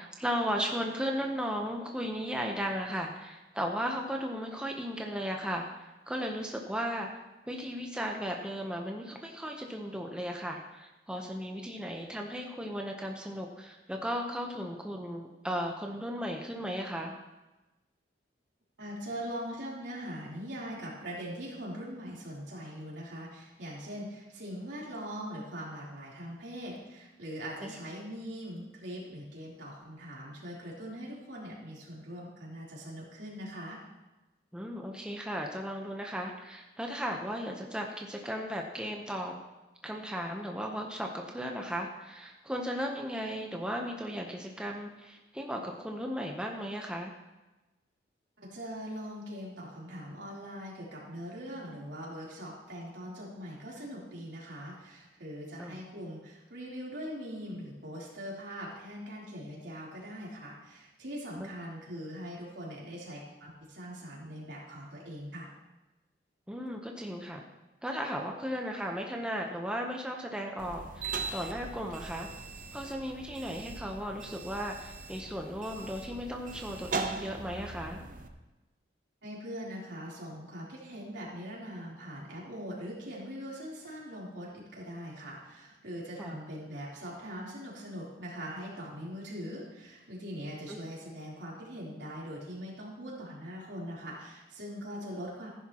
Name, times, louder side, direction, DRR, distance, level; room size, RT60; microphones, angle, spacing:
voice 1, 0.0-5.6 6.1-7.1 7.5-17.1 27.6-27.8 34.5-39.3 39.8-47.1 55.6-55.8 61.4-61.5 66.5-67.4 67.8-72.3 72.7-78.0 86.2-86.4 90.7-90.8, equal, 5° right, 1 dB, 0.8 m, -36 dB
voice 2, 18.8-33.8 48.4-65.5 79.2-95.5, equal, 80° right, -5 dB, 3.5 m, -41 dB
sound 1, 70.6-78.3, right 4 dB, 50° right, 0.8 m, -40 dB
14.5 x 11.0 x 3.0 m, 1.1 s
head